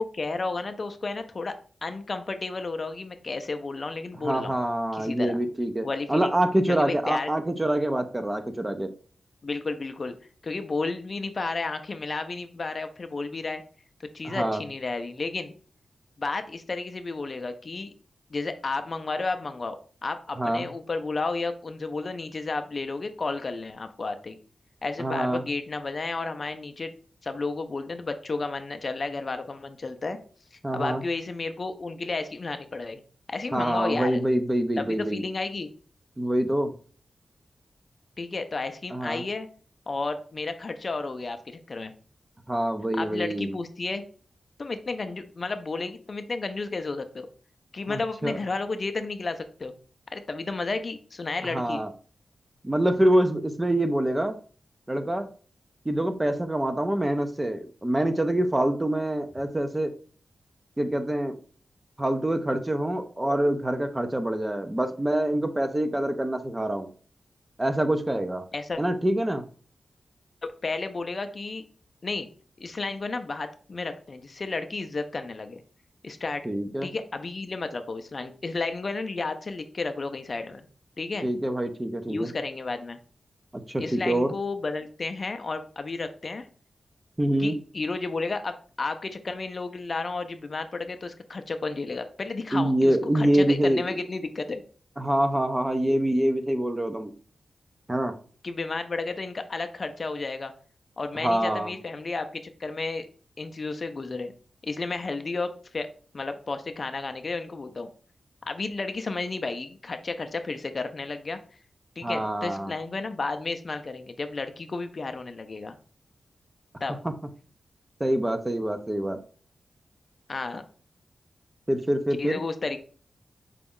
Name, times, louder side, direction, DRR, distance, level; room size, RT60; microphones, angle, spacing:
voice 1, 0.0-1.5 1.8-4.5 4.9-5.4 5.8-6.3 6.7-7.3 9.4-10.2 10.4-13.6 14.1-15.5 16.2-17.9 18.3-19.8 20.0-24.4 24.8-26.9 27.2-30.2 30.7-33.0 33.3-34.2 34.8-35.7 38.2-39.5 39.9-41.9 43.0-44.0 44.6-47.3 47.7-49.7 50.1-51.8 68.5-68.8 70.6-71.6 72.0-72.3 72.6-75.6 76.0-76.5 76.8-80.6 81.0-81.3 82.1-83.0 83.8-86.5 87.4-94.6 98.4-100.5 101.0-103.1 103.4-104.3 104.6-105.9 106.1-107.9 108.4-111.4 112.0-115.8 116.8-117.0 120.3-120.6 122.2-122.8, left 3 dB, 45° left, 8 dB, 0.4 m, -32 dB
voice 2, 4.2-8.9 14.2-14.6 20.4-20.7 25.0-25.4 30.6-31.0 33.5-35.2 36.2-36.7 38.9-39.2 42.5-43.6 47.9-48.4 51.4-51.9 52.6-54.4 54.9-55.3 55.9-59.9 60.8-61.3 62.0-66.9 67.6-68.4 68.8-69.4 76.4-76.9 81.2-82.3 83.7-84.3 87.2-87.6 92.5-93.9 95.0-97.1 97.9-98.1 101.1-101.7 112.0-112.7 117.0-117.1 118.0-119.2 121.7-122.4, right 1 dB, 15° right, 8 dB, 0.4 m, -25 dB
5.0 x 2.3 x 3.6 m, 0.41 s
wide cardioid pair, 110°, 0 cm